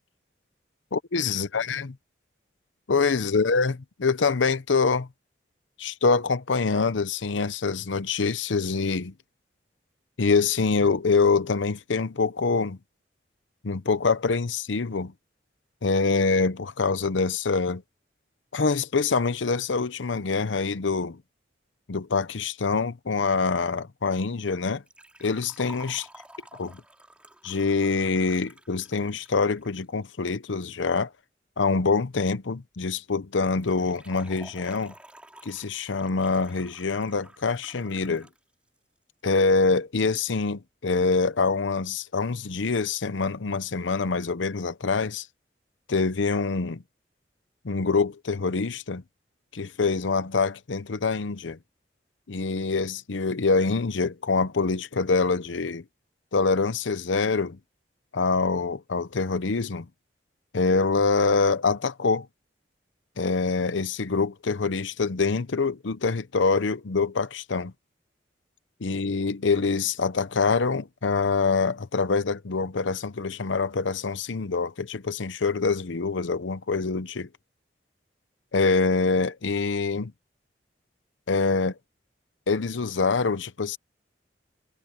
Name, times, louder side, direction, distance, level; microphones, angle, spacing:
voice 1, 0.9-1.9 2.9-5.1 5.8-9.1 10.2-12.8 13.6-15.1 15.8-17.8 18.5-21.2 21.9-24.8 25.2-26.0 26.6-26.7 27.4-31.1 31.6-34.9 35.4-38.3 39.2-45.3 45.9-46.8 47.6-49.0 49.5-51.6 52.3-55.8 56.3-57.6 58.1-59.9 60.5-62.3 63.2-67.7 68.8-77.3 78.5-80.1 81.3-81.7 82.5-83.8, left 4 dB, 85° left, 0.7 m, -25 dB
Liquid, 24.9-29.8 33.6-38.4 38.7-38.8 39.7-39.8, right 1 dB, 5° right, 4.7 m, -50 dB
head